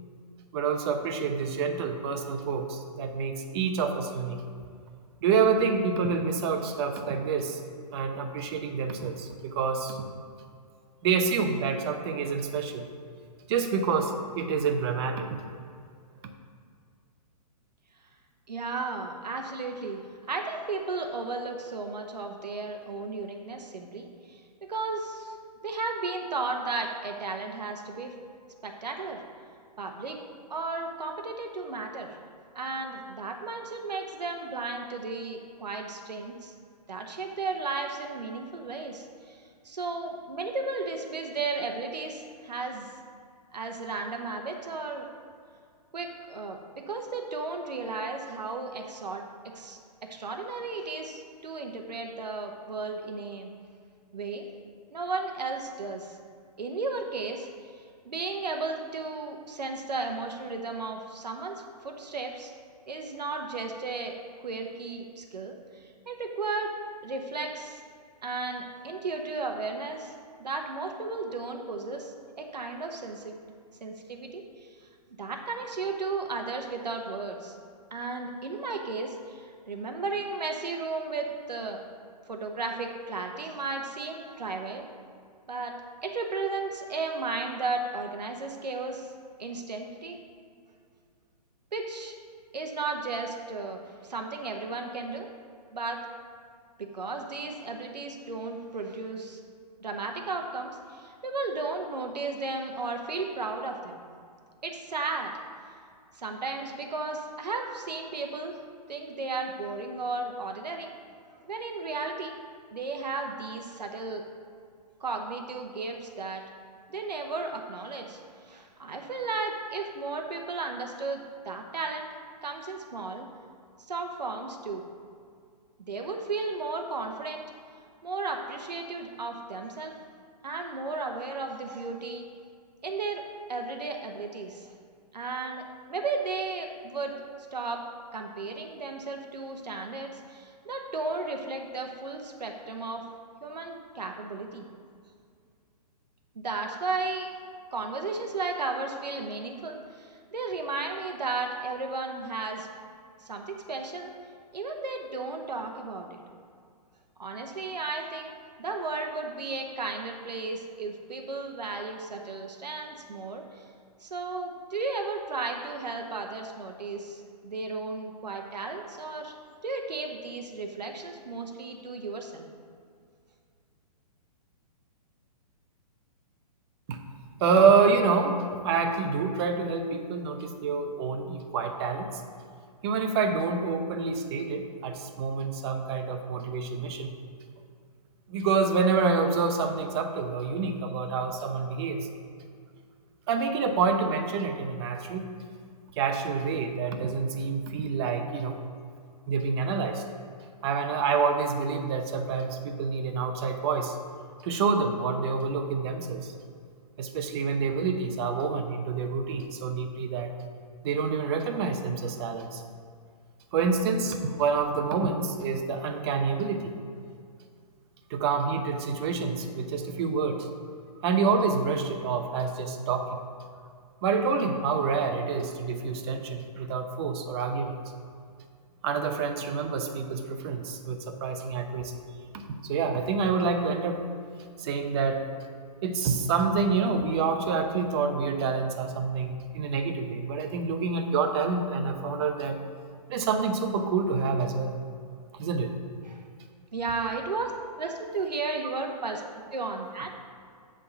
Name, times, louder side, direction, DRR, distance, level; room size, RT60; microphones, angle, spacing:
voice 1, 0.5-4.4 5.2-7.6 7.9-10.0 11.0-12.9 13.5-15.4 176.9-177.0 177.4-182.1 182.8-187.1 188.3-192.0 193.3-195.3 196.0-198.6 199.3-200.0 200.6-204.0 204.4-206.3 207.0-210.3 210.8-212.6 213.5-216.7 218.1-220.5 221.0-223.2 224.0-227.8 228.8-231.9 232.6-234.0 234.4-235.2 235.8-242.6 243.1-244.7 245.4-245.7, right 5 dB, 40° right, 5 dB, 0.8 m, -27 dB
voice 2, 18.5-20.0 20.3-24.4 24.7-25.4 25.6-28.1 28.6-29.2 29.8-30.2 30.5-32.2 32.5-36.5 36.9-42.9 43.5-45.1 45.9-49.2 49.5-49.8 50.1-53.5 54.1-54.5 54.9-56.2 56.6-57.5 57.7-62.5 62.9-66.7 67.0-67.8 68.2-70.1 70.4-73.4 73.8-74.7 75.2-77.6 77.9-81.8 82.3-84.9 85.5-85.7 86.0-89.1 89.4-90.2 91.7-92.1 92.5-95.3 95.7-96.0 96.8-99.4 99.8-104.0 104.6-105.3 106.1-108.6 108.9-110.9 111.4-112.4 112.7-114.2 115.0-116.4 116.9-122.1 122.4-123.3 123.9-124.9 125.8-127.4 128.0-129.9 130.4-132.3 132.8-134.7 135.1-135.6 135.9-137.1 137.5-137.8 138.1-143.0 143.4-144.6 146.3-147.3 147.7-152.7 153.2-154.1 154.5-156.2 157.2-158.3 158.6-163.6 164.0-169.3 169.6-172.5 246.0-246.2 246.7-247.5 247.8-249.2 249.5-250.1, right 3 dB, 80° right, 3 dB, 0.9 m, -34 dB
7.9 x 3.7 x 6.7 m, 2.2 s
hypercardioid pair, 130°, 21 cm